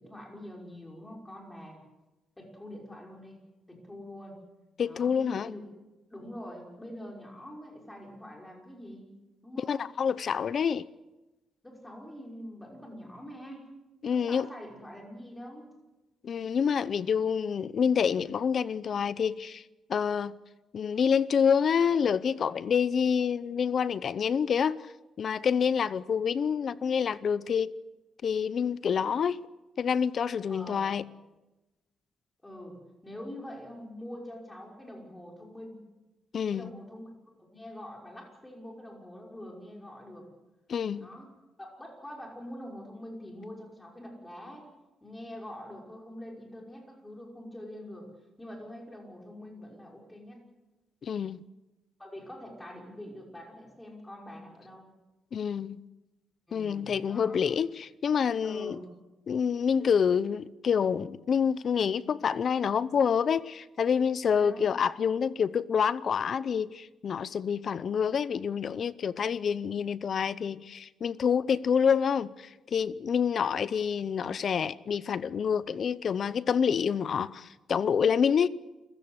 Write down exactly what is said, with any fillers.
Điện thoại bây giờ nhiều đúng không con, bà tịch thu điện thoại luôn đi, tịch thu luôn. Tịch thu Đó, luôn hả? bây đúng rồi, bây giờ nhỏ vậy xài điện thoại làm cái gì, đúng Nhưng mà nó không? học lớp sáu rồi đấy. Lớp sáu thì vẫn còn nhỏ mà, Ừ, lớp sáu nhưng xài điện thoại làm gì đâu. ừ, nhưng mà ví dụ mình thấy những mà không nghe điện thoại thì ờ, đi lên trường á, lỡ khi có vấn đề gì liên quan đến cá nhân kìa mà cần liên lạc với phụ huynh mà không liên lạc được thì thì mình cứ lo ấy, thế ra mình cho sử dụng điện Ờ, thoại. ừ, nếu như vậy không, mua cho cháu cái đồng hồ thông minh. Cái đồng Ừ. hồ thông minh vừa nghe gọi, bà lắp sim vô cái đồng hồ nó vừa nghe gọi được. Ừ. Đó, bà bất quá bà không muốn đồng hồ thông minh thì mua cho cháu cái đập đá ấy. Nghe gọi được thôi, không lên internet các thứ được, không chơi game được, nhưng mà tôi thấy cái đồng hồ thông minh vẫn là ok nhất. Ừ. Bởi vì có thể cài định vị được, bà có thể xem con bà đang ở đâu. Ừ. Ừ. Ừ, thấy cũng hợp Đó. lý. Nhưng mà Ừ. ừm, mình cứ kiểu mình nghĩ cái phương pháp này nó không phù hợp ấy, tại vì mình sợ kiểu Sao? áp dụng theo kiểu cực đoan quá thì nó sẽ bị phản ứng ngược ấy. Ví dụ giống như kiểu thay vì việc nghiện điện thoại thì mình thu tịch thu luôn, đúng không? Thì mình nói thì nó sẽ bị phản ứng ngược, cái kiểu mà cái tâm lý của nó chống đối lại mình ấy.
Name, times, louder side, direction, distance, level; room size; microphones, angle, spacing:
voice 1, 0.0-1.8 2.4-3.4 3.7-4.3 4.8-5.7 6.1-9.1 9.4-9.8 10.4-10.6 11.6-13.7 14.1-15.7 30.5-30.9 32.4-35.8 36.5-37.0 37.4-40.3 41.0-41.3 41.6-44.7 45.0-48.1 48.4-50.4 52.0-54.9 56.5-57.4 58.4-58.8 64.3-64.7, left 1 dB, 10° left, 5.7 m, -45 dB
voice 2, 4.8-5.5 9.6-10.8 14.0-14.5 16.2-19.6 19.9-20.4 20.7-24.8 25.2-27.7 28.2-29.4 29.8-31.0 36.3-36.7 40.7-41.1 51.0-51.4 55.3-55.8 56.5-58.8 59.3-78.5, left 7 dB, 45° left, 0.7 m, -27 dB
28.5 x 15.5 x 8.1 m
cardioid pair, 150°, 0 cm